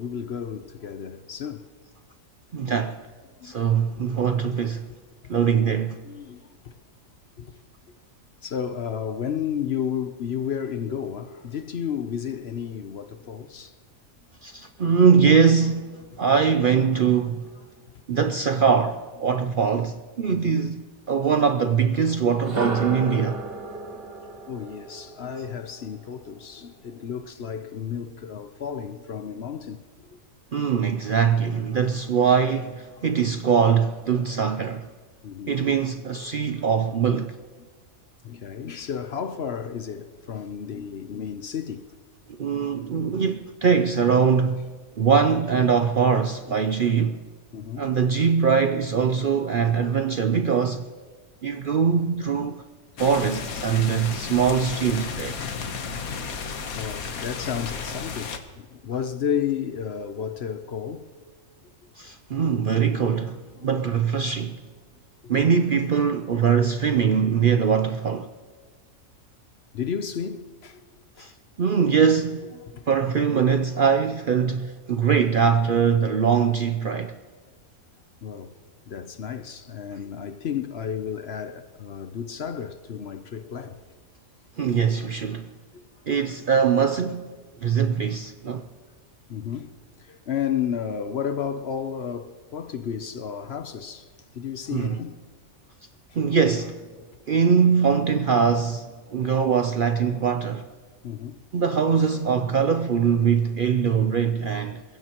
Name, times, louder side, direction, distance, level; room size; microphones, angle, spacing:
voice 1, 0.0-1.7 3.4-3.6 4.0-4.1 5.3-5.4 6.0-6.7 7.4-7.6 7.8-7.9 8.4-13.7 20.3-20.6 23.9-24.0 24.5-29.8 33.0-33.1 35.2-35.7 38.2-41.9 46.5-46.6 47.5-47.9 56.7-61.1 63.6-63.7 69.7-70.9 71.2-71.3 72.7-72.9 78.2-78.6 78.9-83.8 89.3-95.3 101.0-101.4, left 8 dB, 55° left, 0.9 m, -32 dB
voice 2, 2.5-3.0 3.4-4.9 5.3-6.0 14.4-17.5 18.1-20.8 21.1-23.4 30.5-34.9 35.5-37.4 42.4-44.7 45.0-47.2 47.8-50.9 51.4-52.6 53.0-55.4 62.0-64.6 65.3-68.3 71.2-71.3 71.6-72.5 72.9-77.2 84.6-85.5 86.1-87.3 87.6-88.6 94.7-95.0 96.1-96.8 97.3-100.7 101.5-104.8, right 6 dB, 55° right, 0.6 m, -22 dB
sound 1, 22.3-26.3, right 2 dB, 80° right, 2.5 m, -33 dB
sound 2, 53.0-58.4, left 5 dB, 85° left, 1.6 m, -33 dB
28.0 x 16.5 x 3.0 m
omnidirectional pair, 1.5 m